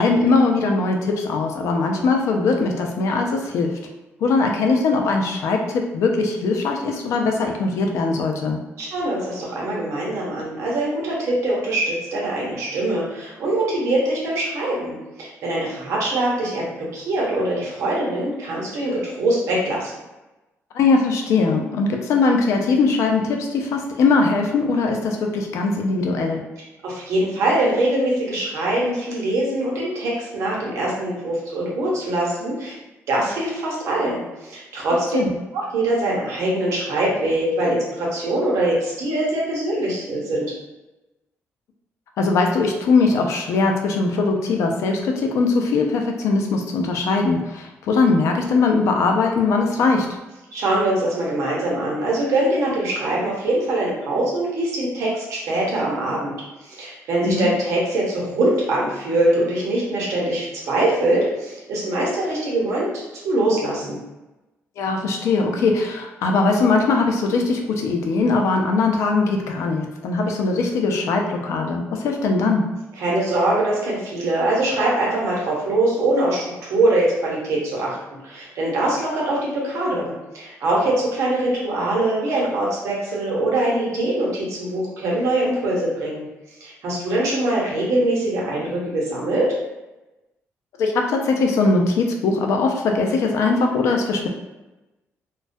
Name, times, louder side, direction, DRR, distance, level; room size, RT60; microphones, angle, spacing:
voice 1, 0.0-3.8 4.2-8.6 20.7-26.4 35.1-35.3 42.2-50.1 57.2-57.5 64.8-72.7 90.8-94.3, left 3 dB, 75° left, 3 dB, 0.4 m, -20 dB
voice 2, 8.8-16.6 16.9-19.9 26.8-32.8 33.1-35.2 35.5-40.5 50.5-56.3 56.7-64.0 73.0-78.0 78.2-86.2 86.6-89.5, right 1 dB, 75° right, -4 dB, 0.8 m, -23 dB
2.2 x 2.2 x 2.5 m, 1.0 s
cardioid pair, 150°, 5 cm